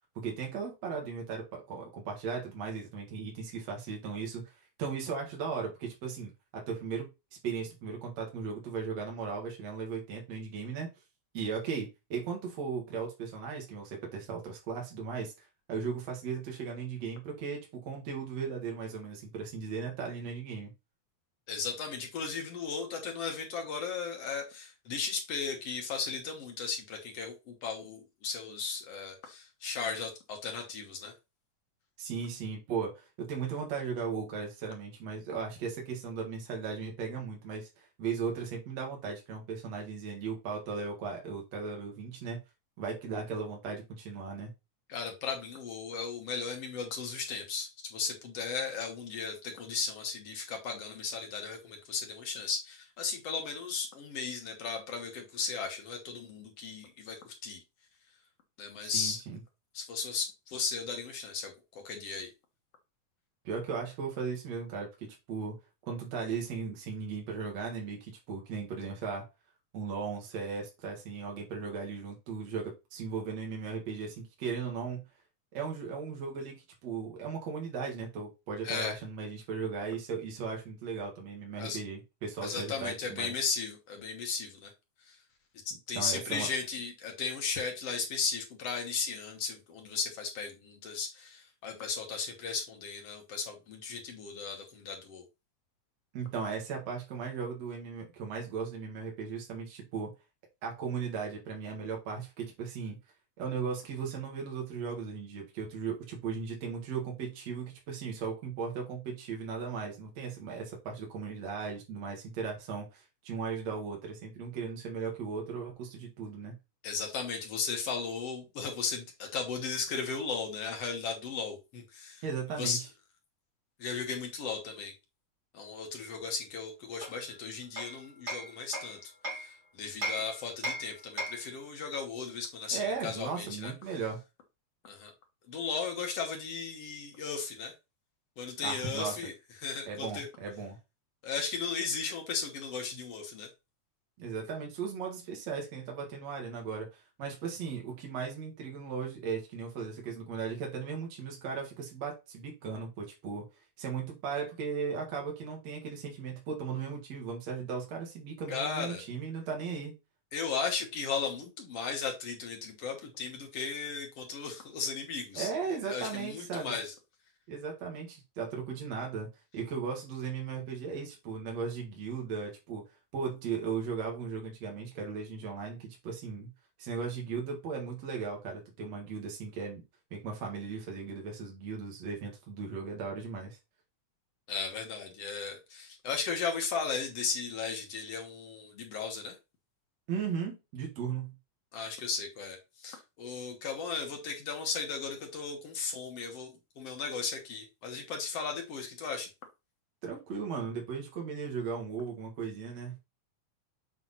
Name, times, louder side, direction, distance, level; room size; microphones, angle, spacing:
voice 1, 0.2-7.1 7.4-10.9 11.3-15.3 15.7-20.7 32.0-42.4 42.8-44.5 58.8-59.4 63.4-65.6 65.9-69.3 69.7-75.0 75.5-83.3 85.9-86.5 96.1-100.1 100.6-103.0 103.4-116.5 122.2-122.8 132.7-134.2 138.6-139.2 139.9-140.8 144.2-153.5 153.8-159.9 165.3-166.7 167.5-169.3 169.5-172.8 173.1-176.5 176.8-179.8 180.1-183.6 190.1-191.3 200.0-203.0, right 5 dB, 60° right, 2.9 m, -37 dB
voice 2, 21.5-31.1 44.9-57.6 58.6-59.2 59.7-62.3 78.6-78.9 81.6-81.8 82.4-84.7 85.0-85.2 85.7-95.2 116.8-122.2 122.6-122.8 123.8-124.9 125.5-133.7 134.8-135.1 135.5-137.7 138.4-139.3 139.6-140.3 141.2-143.5 158.5-159.0 160.3-165.5 165.8-166.9 184.5-189.4 191.7-199.3, left 5 dB, 55° left, 2.3 m, -36 dB
Hammer, 127.0-129.5 130.0-131.6, equal, 25° right, 2.1 m, -38 dB
7.7 x 3.5 x 4.1 m
omnidirectional pair, 3.5 m